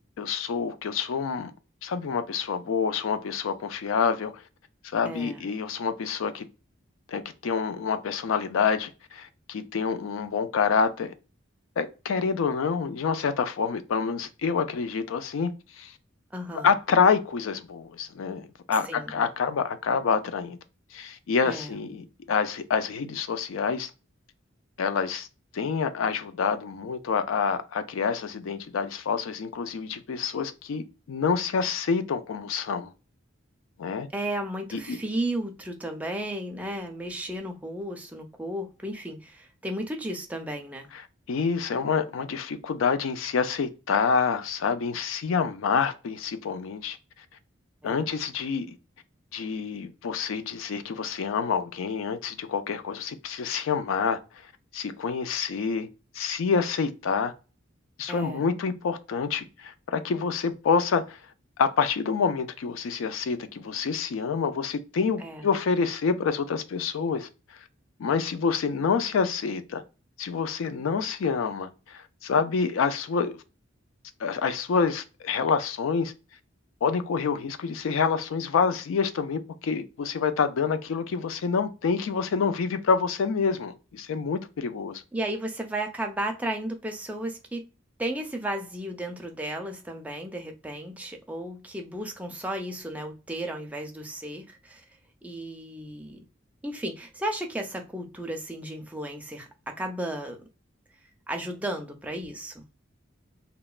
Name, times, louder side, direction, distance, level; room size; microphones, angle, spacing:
voice 1, 0.2-1.5 1.8-4.4 4.9-6.4 7.1-11.1 11.8-15.9 16.6-20.6 20.9-23.9 24.8-25.3 25.5-32.9 33.8-34.1 34.7-35.0 41.3-47.0 47.8-48.8 49.3-54.2 54.7-55.9 56.1-57.3 58.0-61.2 61.6-67.3 68.0-69.8 70.2-73.3 74.2-76.1 76.8-85.0, left 5 dB, 85° left, 0.4 m, -27 dB
voice 2, 5.0-5.4 16.3-16.7 18.8-19.2 21.4-21.8 34.1-40.9 47.8-48.1 58.1-58.5 65.2-65.5 85.1-87.6 88.0-94.8 95.2-96.2 96.6-100.4 101.3-102.6, right 1 dB, 5° right, 0.4 m, -34 dB
2.9 x 2.1 x 2.3 m
head